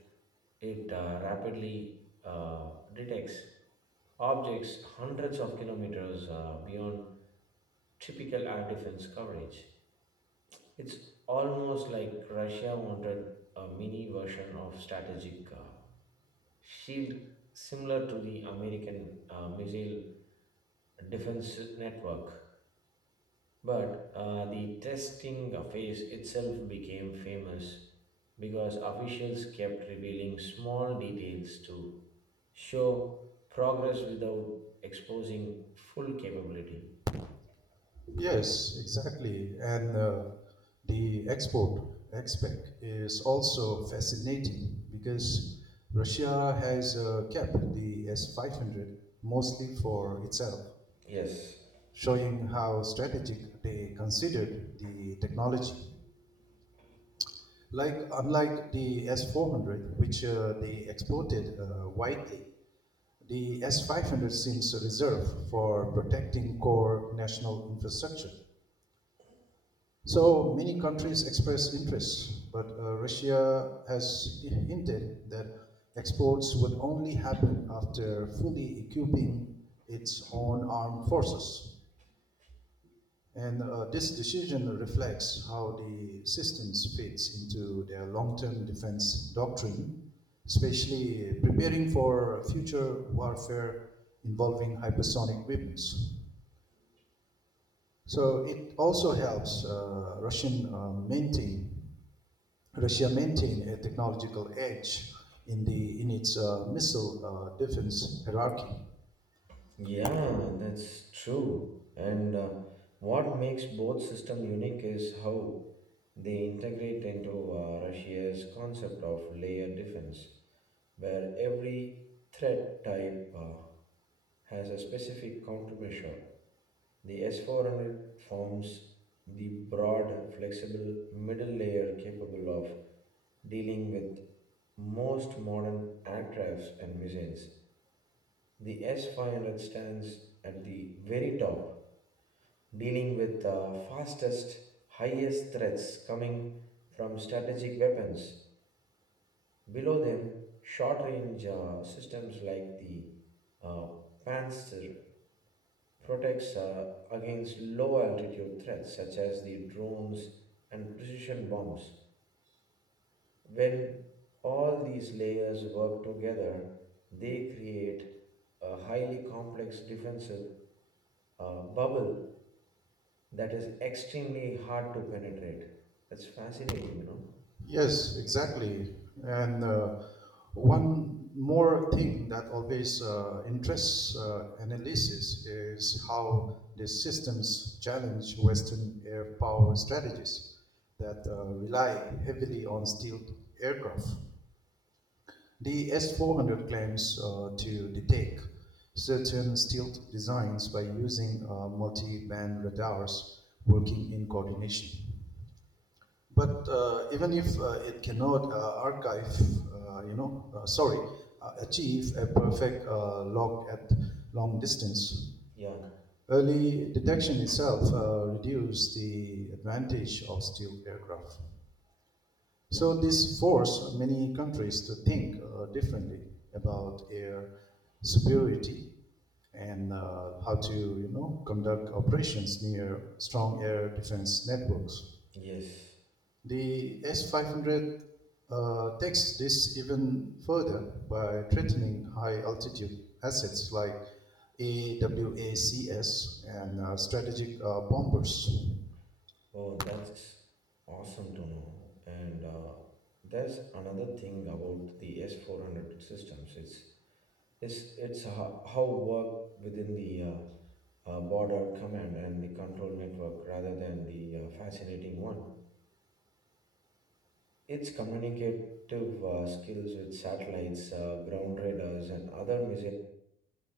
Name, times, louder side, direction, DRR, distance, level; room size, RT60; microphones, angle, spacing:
voice 1, 0.6-1.9 2.2-3.4 4.2-7.0 8.0-9.7 10.8-11.0 11.3-13.3 13.6-15.8 16.6-17.2 17.6-20.0 21.0-22.4 23.6-27.8 28.4-31.9 32.6-33.1 33.5-34.5 34.8-36.8 38.1-38.2 51.0-51.7 53.8-53.9 54.8-54.9 56.8-57.0 80.2-80.4 109.8-111.7 112.0-112.6 113.0-115.6 116.2-120.3 121.0-121.9 122.3-123.7 124.5-126.2 127.0-128.8 129.3-132.7 133.4-134.1 134.8-137.5 138.6-140.2 140.4-141.6 142.7-144.6 144.9-146.5 146.9-148.3 149.7-150.3 150.6-153.0 153.6-153.9 154.2-154.9 156.0-160.3 160.7-161.9 163.4-164.0 164.4-166.7 167.1-168.1 168.6-170.5 171.4-172.2 173.3-175.6 176.1-177.2 215.6-215.9 235.3-235.9 249.5-250.3 250.9-252.8 253.2-256.8 257.6-260.4 261.1-265.5 267.7-268.6 268.9-272.9, right 3 dB, 45° right, 6 dB, 7.2 m, -36 dB
voice 2, 38.2-40.3 40.8-41.7 42.1-42.5 42.8-45.4 45.9-48.8 49.2-50.6 51.9-53.4 53.6-55.8 57.7-62.4 63.2-68.3 70.0-75.5 76.0-79.5 79.9-81.7 83.3-89.9 90.5-93.7 94.2-96.2 98.1-101.8 102.7-108.8 177.6-178.9 179.2-186.4 186.8-190.4 191.0-193.2 193.6-194.2 195.6-198.5 199.0-203.2 203.7-205.2 206.3-211.0 211.4-215.2 216.3-221.4 222.7-226.2 226.5-227.5 228.0-228.8 229.5-235.1 236.4-237.8 238.5-242.9 243.2-244.1 244.6-248.8, right 1 dB, 20° right, 6 dB, 5.6 m, -31 dB
21.5 x 16.5 x 8.2 m, 0.73 s
cardioid pair, 110°, 17 cm